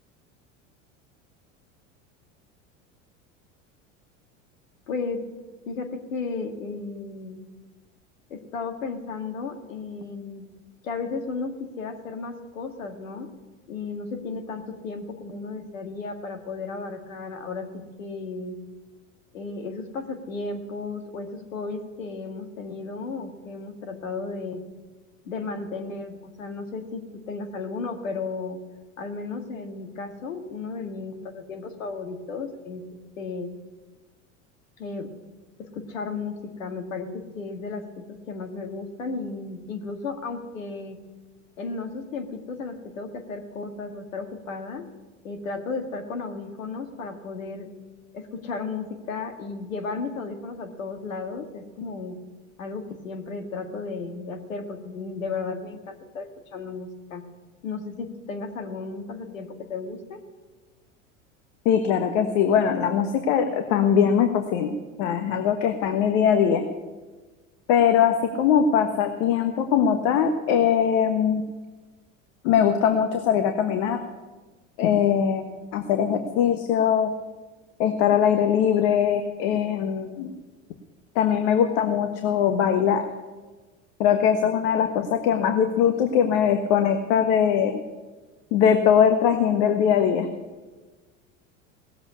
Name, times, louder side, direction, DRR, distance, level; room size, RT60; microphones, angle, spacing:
voice 1, 4.9-5.2 5.7-7.4 8.3-10.4 10.8-13.3 13.7-18.6 19.3-24.6 25.3-28.6 29.0-32.8 33.2-33.5 34.8-35.1 35.6-41.0 41.6-44.9 45.2-47.7 48.1-52.2 52.6-57.2 57.6-60.2 84.4-84.5, left 4 dB, 85° left, 6 dB, 2.0 m, -34 dB
voice 2, 61.6-66.6 67.7-71.4 72.4-74.0 74.8-77.1 77.8-80.3 81.1-83.0 84.0-87.8 88.5-90.3, left 8 dB, 65° left, 7 dB, 1.4 m, -21 dB
18.0 x 7.8 x 9.6 m, 1.3 s
hypercardioid pair, 85°, 39 cm